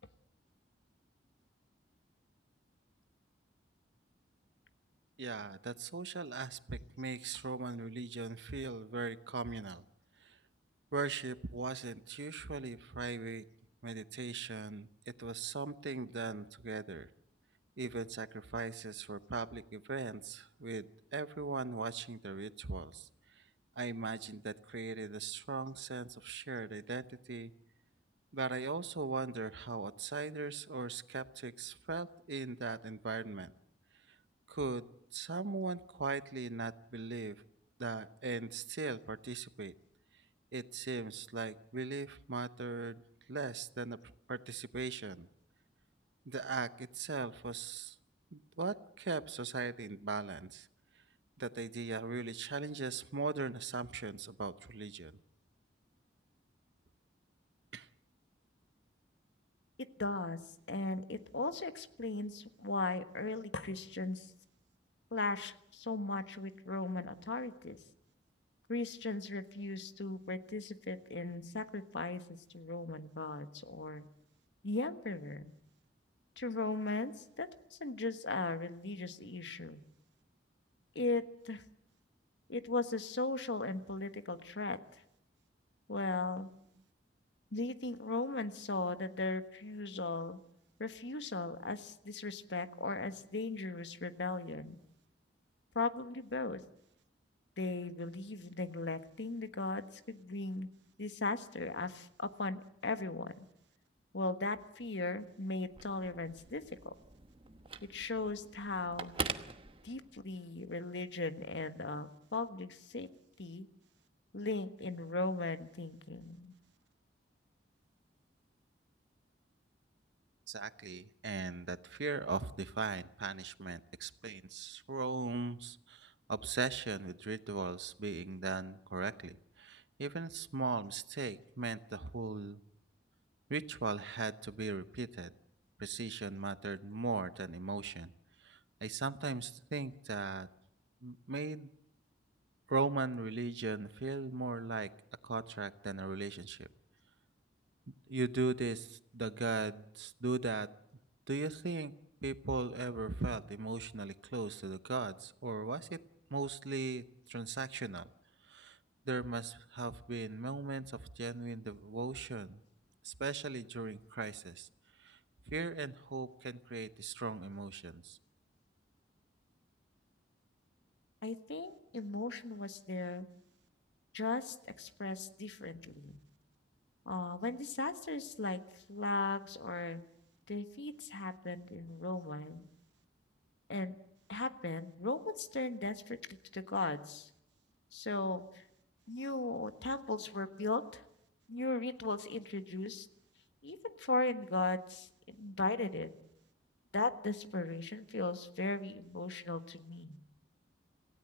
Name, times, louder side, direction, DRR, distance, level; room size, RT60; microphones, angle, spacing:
voice 1, 5.2-9.8 10.2-10.4 10.9-13.4 13.8-17.1 17.8-23.1 23.4-23.5 23.8-27.5 28.3-33.5 34.5-37.4 37.8-39.7 40.5-43.0 43.3-44.0 44.3-45.3 46.3-47.9 48.3-50.7 51.4-55.1 57.7-57.9 120.5-132.6 133.5-135.3 135.8-138.1 138.4-140.5 141.0-141.7 142.7-144.9 145.2-146.7 147.9-150.7 151.3-151.9 152.2-156.0 156.3-158.1 158.5-158.8 159.0-162.6 163.0-164.7 165.0-165.2 165.5-168.2, right 4 dB, 75° right, 15 dB, 0.9 m, -39 dB
voice 2, 59.8-60.4 60.7-64.3 65.1-67.8 68.7-74.1 74.6-75.5 76.4-79.8 80.9-81.6 82.5-84.8 85.9-86.5 87.5-90.4 90.8-94.8 95.7-96.6 97.6-100.7 101.0-103.5 104.1-106.9 107.9-109.1 109.8-113.1 113.4-113.7 114.3-116.5 171.2-173.3 174.1-176.2 177.0-180.0 180.5-182.7 183.7-183.9 184.3-187.3 187.9-188.6 189.1-191.0 191.5-193.1 193.6-196.2 196.9-200.2, left 3 dB, 80° left, 11 dB, 1.5 m, -37 dB
Telephone, 105.6-110.4, right 4 dB, 30° right, 1.1 m, -44 dB
27.0 x 16.5 x 7.9 m, 0.74 s
head